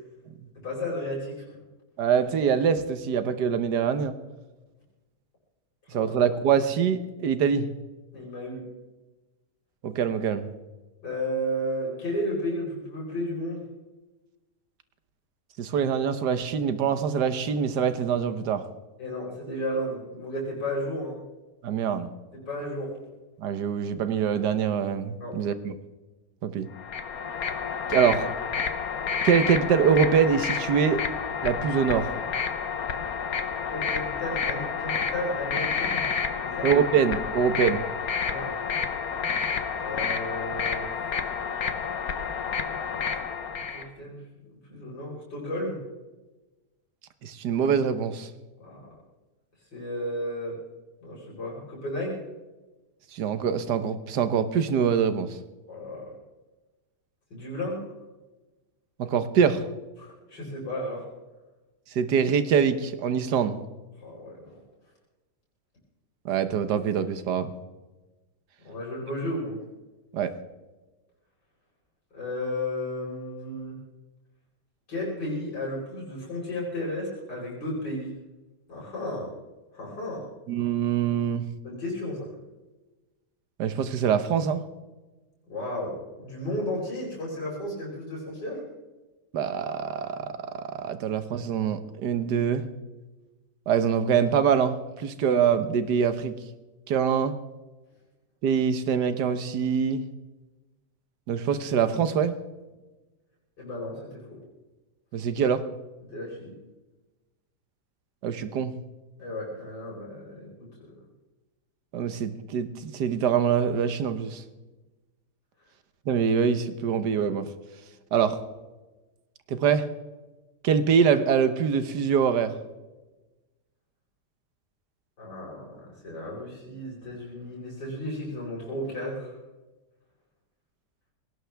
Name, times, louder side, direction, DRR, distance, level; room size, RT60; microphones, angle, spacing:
voice 1, 0.6-1.4 5.9-6.1 8.1-8.6 11.0-13.7 19.0-21.2 22.3-22.9 25.2-25.3 33.7-36.0 36.4-36.7 38.3-38.6 39.8-40.9 43.5-44.2 44.7-45.8 48.6-48.9 49.7-50.6 51.0-52.2 55.7-56.1 57.3-57.8 60.0-61.0 64.0-64.3 68.6-69.6 72.1-73.8 74.9-78.1 78.7-79.3 79.7-80.2 81.6-82.3 85.5-88.6 103.6-104.4 106.1-106.5 109.2-110.9 125.2-129.3, left 1 dB, 90° left, -4 dB, 5.2 m, -33 dB
voice 2, 2.0-4.1 5.9-7.7 9.8-10.5 15.6-18.6 21.6-22.1 23.4-25.8 26.4-26.7 27.9-28.3 29.2-31.0 31.4-32.1 36.6-37.8 47.2-48.3 53.1-55.3 59.0-59.6 61.9-63.6 66.2-67.5 70.1-70.3 80.5-81.5 83.6-84.6 89.3-92.6 93.7-96.4 96.9-97.3 98.4-100.0 101.3-102.3 105.1-105.6 108.2-108.8 111.9-114.4 116.1-117.5 118.1-118.4 119.5-119.9 120.6-122.5, right 7 dB, 75° right, 11 dB, 1.6 m, -24 dB
sound 1, 26.8-43.8, left 6 dB, 60° left, 1.5 m, -30 dB
19.5 x 17.5 x 3.5 m, 1.1 s
omnidirectional pair, 1.8 m